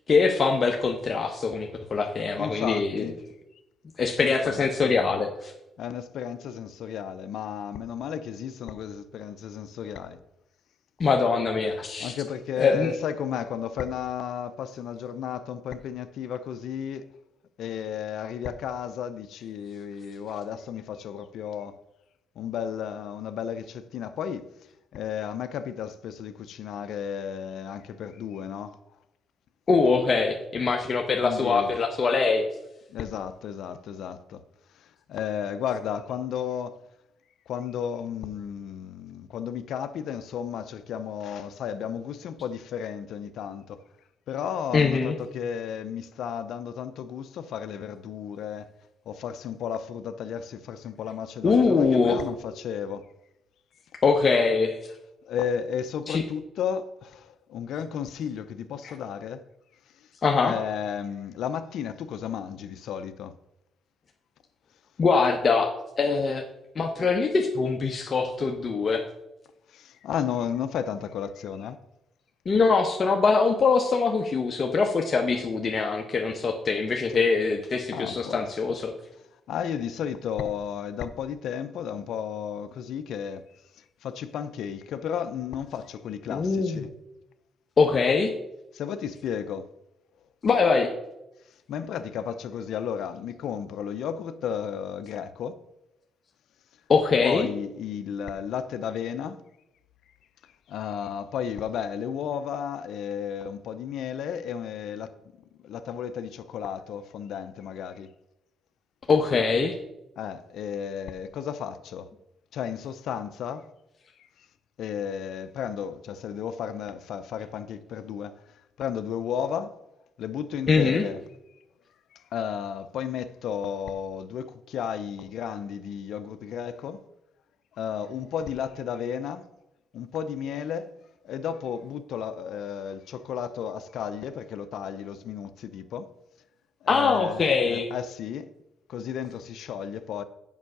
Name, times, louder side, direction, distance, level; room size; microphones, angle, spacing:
voice 1, 0.1-3.1 4.0-5.5 11.0-12.1 12.6-12.9 29.7-32.5 44.7-45.1 51.4-52.2 54.0-54.8 56.1-56.2 58.8-58.9 60.2-60.5 65.0-65.7 66.0-66.4 66.8-69.0 72.5-78.9 86.3-86.8 87.8-88.3 90.4-90.9 96.9-97.5 109.1-109.7 120.7-121.0 136.9-137.9, left 4 dB, 45° left, 0.9 m, -23 dB
voice 2, 2.4-3.1 4.2-5.0 5.8-10.2 12.0-17.1 17.6-21.8 22.4-24.5 24.9-28.8 31.2-31.7 32.9-34.4 34.7-36.8 37.5-43.8 44.3-48.7 49.1-53.1 55.2-59.4 60.0-60.1 60.4-63.3 69.7-71.8 77.9-78.5 79.5-83.4 83.8-86.9 88.7-89.7 91.7-95.6 97.2-99.4 100.4-105.1 105.6-108.1 110.2-112.1 112.5-113.7 114.2-114.5 114.8-118.4 118.8-119.8 120.2-121.2 122.1-127.1 127.7-129.5 129.9-130.9 131.2-136.1 136.8-138.5 138.9-140.2, left 8 dB, 75° left, 0.6 m, -33 dB
7.3 x 5.5 x 6.5 m
cardioid pair, 90°, 0 cm